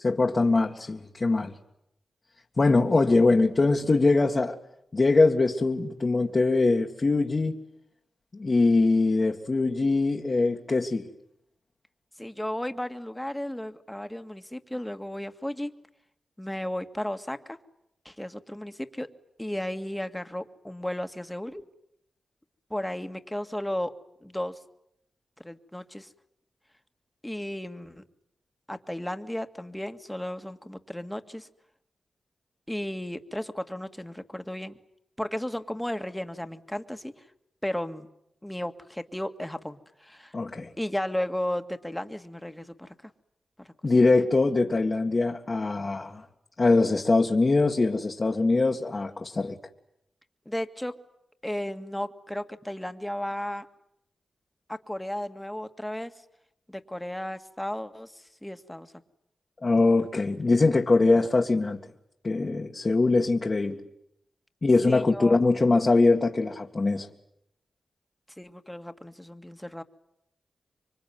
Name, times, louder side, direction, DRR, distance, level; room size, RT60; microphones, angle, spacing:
voice 1, 0.0-1.5 2.6-4.5 4.9-7.6 8.3-11.1 40.3-40.7 43.8-46.2 46.6-49.6 59.6-61.8 62.2-63.8 64.6-67.1, left 3 dB, 40° left, 0 dB, 2.0 m, -22 dB
voice 2, 12.2-15.7 16.4-17.6 18.1-19.1 19.4-21.6 22.7-23.9 24.2-24.6 25.4-26.1 27.2-28.0 28.7-31.5 32.7-34.8 35.2-37.1 37.6-38.1 38.4-40.3 40.8-43.1 43.6-43.9 50.5-50.9 51.4-53.7 54.7-56.1 56.7-58.9 64.9-65.4 68.4-69.8, left 1 dB, 10° left, 8 dB, 2.0 m, -34 dB
26.5 x 24.0 x 9.4 m, 0.79 s
cardioid pair, 60°, 0 cm